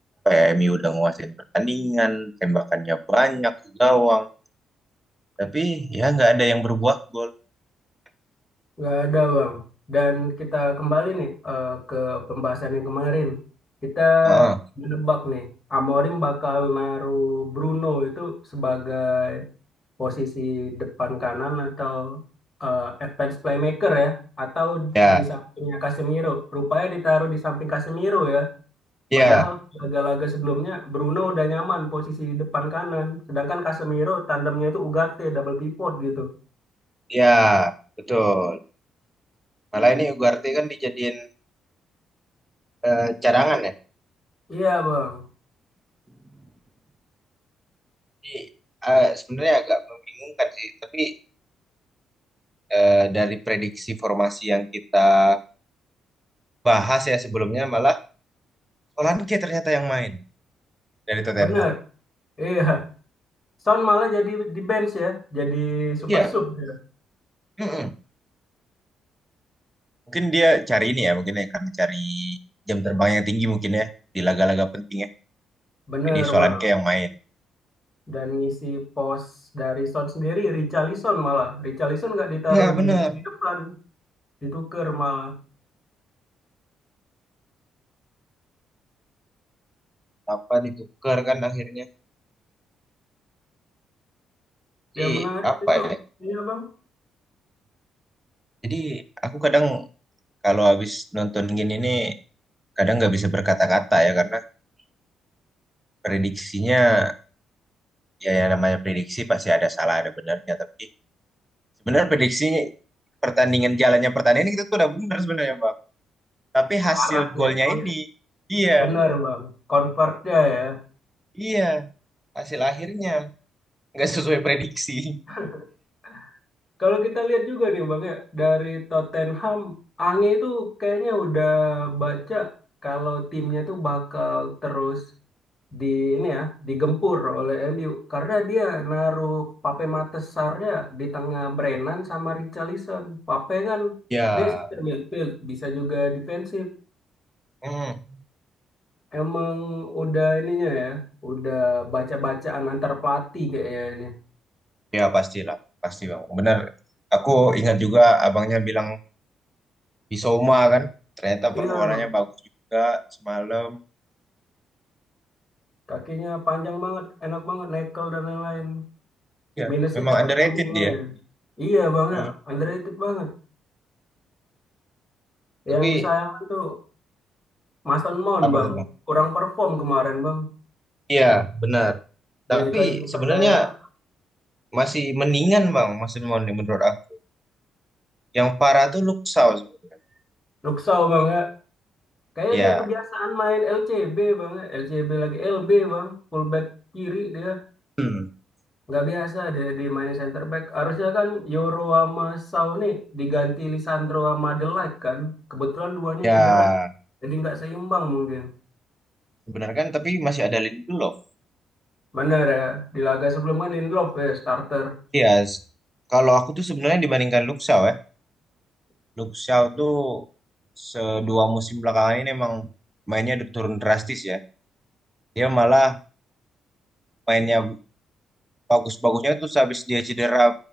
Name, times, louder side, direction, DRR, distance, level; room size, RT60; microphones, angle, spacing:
voice 1, 0.2-3.5 3.8-4.3 5.4-7.3 14.2-14.6 24.9-25.3 29.1-29.5 37.1-38.6 39.7-41.3 42.8-43.7 48.2-48.5 48.8-51.1 52.7-55.4 56.6-58.0 59.0-60.2 61.1-61.7 66.1-66.3 67.6-67.9 70.1-72.4 72.7-73.9 74.1-75.1 76.1-77.1 82.5-83.2 90.3-91.9 94.9-96.0 98.6-99.9 100.4-102.1 102.8-104.4 106.0-107.1 108.2-110.9 111.9-112.7 113.2-115.8 116.5-118.1 118.5-118.9 121.4-121.9 122.4-123.3 123.9-125.2 144.1-144.7 147.6-148.0 154.9-155.6 155.8-156.7 157.1-159.0 160.1-160.9 161.2-162.3 162.7-163.8 169.6-171.0 175.8-176.1 178.4-178.8 181.1-182.0 182.5-183.7 184.7-187.0 188.3-189.7 192.5-192.9 198.0-198.3 206.2-206.9 209.5-211.1 215.1-215.6 216.1-218.0 219.2-220.2 220.8-222.7 223.1-224.4 225.4-226.0 227.3-227.8 228.7-230.5, right 1 dB, 10° right, 12 dB, 0.8 m, -21 dB
voice 2, 8.8-9.6 9.9-13.4 13.8-14.5 14.8-19.5 20.0-22.2 22.6-28.5 29.2-29.5 29.8-36.3 44.5-45.2 61.4-61.7 62.4-62.8 63.7-66.8 75.9-76.6 78.1-79.2 79.5-83.0 83.4-83.8 84.4-85.4 95.0-95.9 96.2-96.7 116.9-117.9 118.8-120.8 125.3-125.6 126.0-126.3 126.8-132.5 132.8-135.0 135.7-144.0 144.3-146.7 149.1-154.1 161.5-162.1 165.9-168.8 169.7-171.1 171.6-173.3 175.7-176.8 177.8-180.5 182.5-183.7 190.6-191.5 192.4-196.7 196.9-197.6 198.9-206.7 207.2-208.5 212.1-215.0, left 2 dB, 20° left, 4 dB, 3.6 m, -24 dB
11.0 x 4.7 x 5.3 m, 0.35 s
cardioid pair, 90°, 0 cm